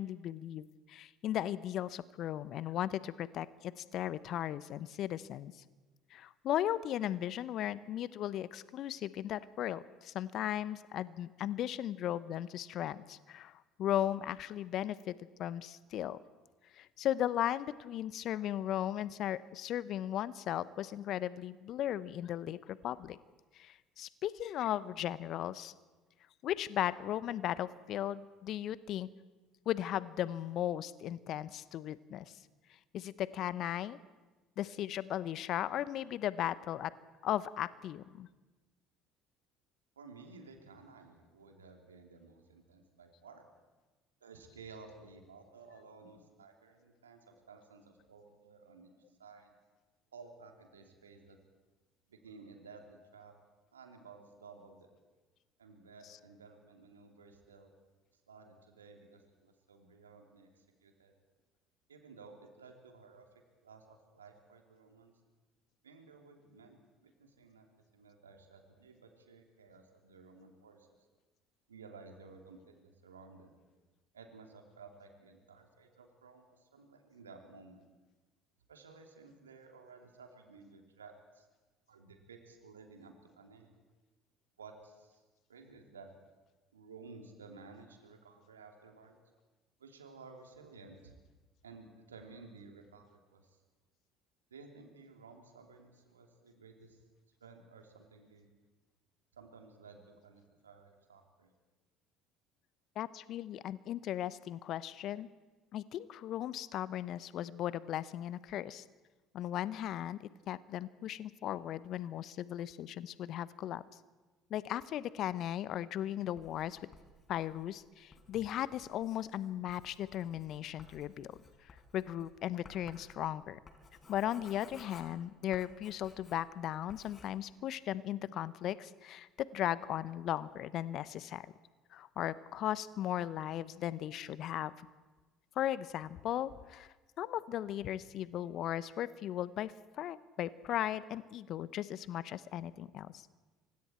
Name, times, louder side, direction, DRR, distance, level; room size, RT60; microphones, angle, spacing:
voice 1, 0.0-5.5 6.1-16.2 16.7-23.2 23.5-25.7 26.4-29.1 29.7-32.4 32.9-34.0 34.6-36.9 37.2-38.3 103.0-105.3 105.7-108.8 109.3-110.2 110.5-113.8 114.5-116.9 117.3-121.4 121.9-123.6 124.1-131.5 131.9-134.7 135.6-143.2, left 12 dB, 55° left, 17 dB, 0.9 m, -37 dB
voice 2, 40.0-43.4 44.2-48.9 49.2-49.5 50.1-51.4 52.1-53.3 53.7-54.9 55.6-57.7 58.3-61.1 61.9-63.3 63.6-65.2 65.8-67.7 67.9-70.9 71.7-73.5 74.1-77.8 78.7-81.5 81.9-83.7 84.6-85.2 85.5-86.1 86.7-89.2 89.8-91.1 91.6-93.6 94.5-97.0 97.4-98.5 99.3-101.5, right 4 dB, 85° right, 3 dB, 3.1 m, -55 dB
Writing, 116.4-126.6 126.9-127.3, left 3 dB, 35° left, 4.4 m, -58 dB
29.0 x 25.0 x 4.5 m, 1.2 s
hypercardioid pair, 60°, 0 cm